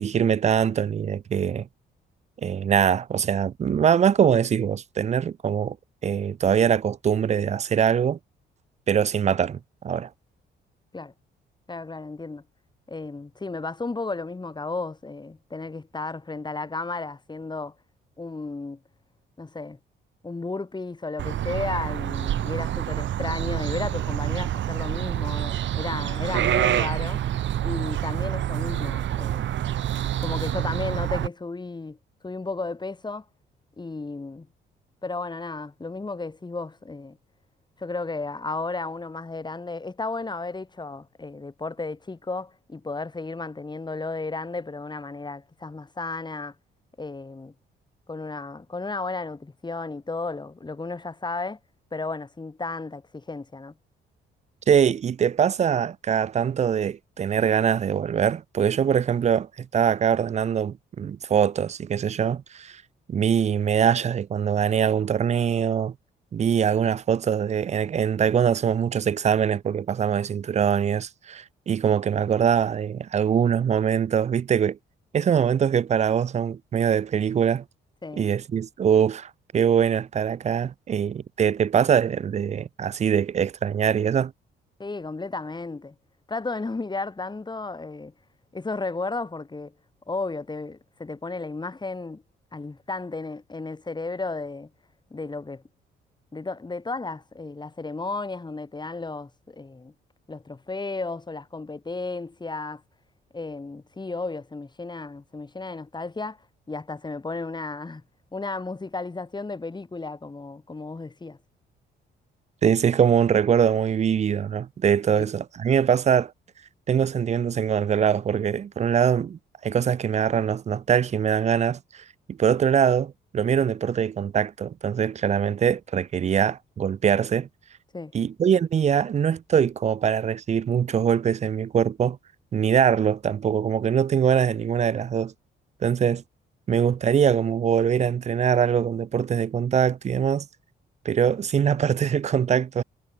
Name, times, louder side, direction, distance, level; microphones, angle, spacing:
voice 1, 0.0-1.7 2.4-5.8 6.0-8.2 8.9-10.1 54.7-62.8 63.1-65.9 66.3-74.8 75.1-77.6 78.2-84.3 112.6-116.3 116.9-127.5 128.1-132.2 132.5-135.3 135.8-136.2 136.7-140.5 141.0-142.8, right 8 dB, 35° right, 0.4 m, -23 dB
voice 2, 11.7-12.4 12.9-17.7 18.2-18.8 19.4-19.8 20.2-27.2 27.6-29.5 30.2-32.0 32.2-33.3 33.8-34.5 35.0-37.2 37.8-46.5 47.0-47.5 48.1-51.6 51.9-53.7 78.0-78.3 84.8-86.0 86.3-88.1 88.5-89.7 90.1-92.2 92.5-94.7 95.1-95.6 96.3-99.9 100.3-102.8 103.3-106.4 106.7-108.0 108.3-111.4 115.1-115.3 127.9-128.1, left 3 dB, 20° left, 5.3 m, -33 dB
sound 1, 21.2-31.3, right 12 dB, 70° right, 1.5 m, -27 dB
cardioid pair, 90°, 20 cm